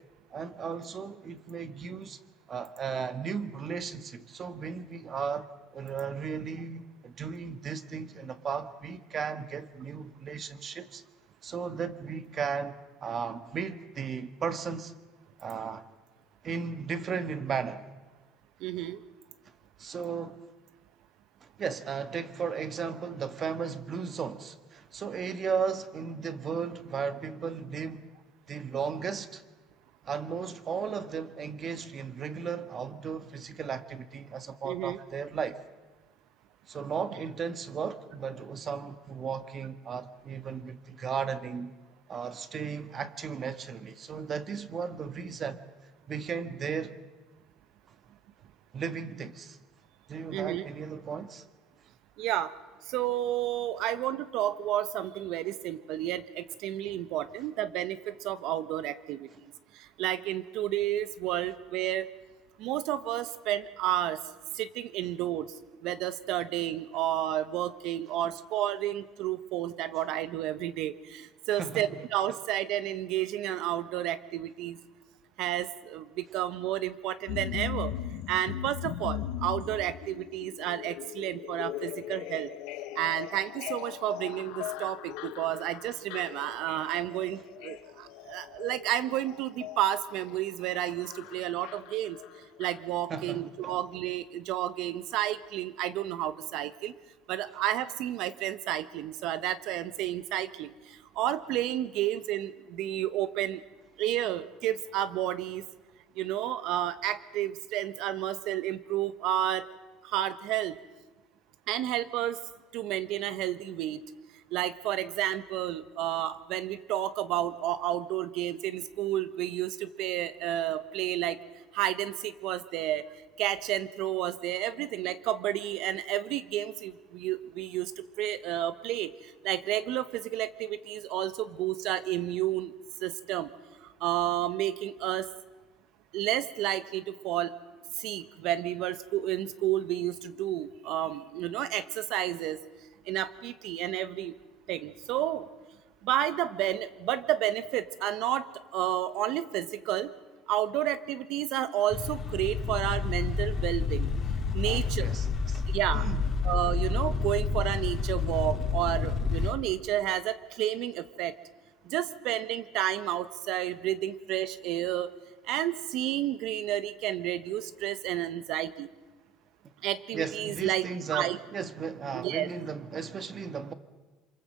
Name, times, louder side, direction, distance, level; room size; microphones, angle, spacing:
voice 1, 0.3-2.2 2.5-11.0 11.4-14.9 15.4-15.9 16.4-17.8 19.8-20.4 21.4-28.1 28.5-29.4 30.0-35.6 36.7-41.7 42.1-45.6 46.1-47.0 48.7-49.6 50.1-51.4 71.5-72.1 93.1-93.8 154.6-155.6 155.9-156.3 170.1-173.7, right 6 dB, 40° right, 1.7 m, -35 dB
voice 2, 18.6-19.0 34.6-35.0 50.3-50.7 52.2-52.5 52.9-62.1 62.6-64.2 64.5-65.5 65.8-74.8 75.4-77.9 78.3-82.5 82.9-92.2 92.6-96.9 97.3-103.6 104.0-105.6 106.2-109.7 110.0-110.8 111.7-112.4 112.7-114.0 114.5-121.4 121.7-123.0 123.4-127.9 128.2-132.7 133.0-133.5 133.8-135.3 136.1-137.5 138.0-142.6 143.1-144.3 144.7-145.5 146.0-150.1 150.5-154.1 154.5-155.0 155.7-156.1 156.4-161.3 161.8-165.1 165.5-168.9 169.8-171.4 172.1-172.5, right 13 dB, 70° right, 1.2 m, -31 dB
sound 1, 77.3-93.4 93.7-93.8, left 12 dB, 80° left, 1.2 m, -39 dB
riding on triumph bonneville speedmaster motorcycle, 151.9-159.5, left 5 dB, 40° left, 2.6 m, -29 dB
27.0 x 24.5 x 7.8 m
supercardioid pair, 105°, 0 cm